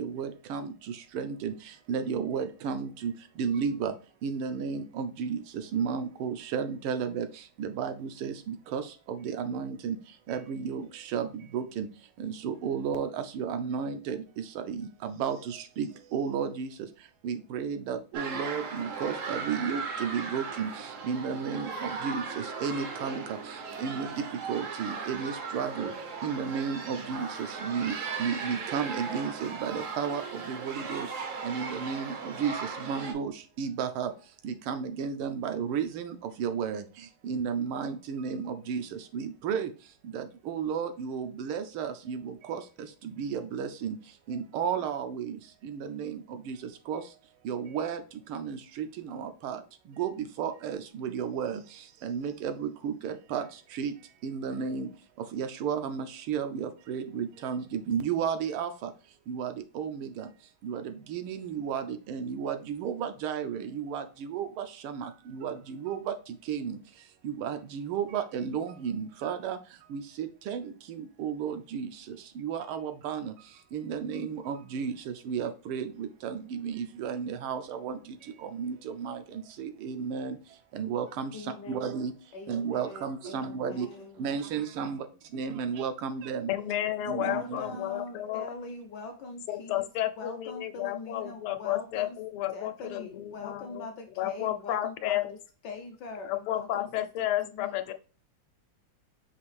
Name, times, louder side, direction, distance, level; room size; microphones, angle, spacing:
voice 1, 0.0-47.2 47.4-58.9 59.3-83.9 84.2-85.0 85.3-86.5 87.0-87.8, right 7 dB, 85° right, 1.5 m, -34 dB
sound 1, 18.1-33.1, right 5 dB, 70° right, 0.7 m, -37 dB
voice 2, 81.3-81.9 82.3-84.3 87.2-89.9 90.2-92.2 92.5-95.4 95.6-97.1 97.5-97.8, left 3 dB, 75° left, 1.0 m, -43 dB
voice 3, 86.5-88.5 89.5-93.9 94.2-95.3 96.2-97.9, left 13 dB, 90° left, 1.5 m, -32 dB
5.6 x 2.6 x 3.2 m
omnidirectional pair, 2.3 m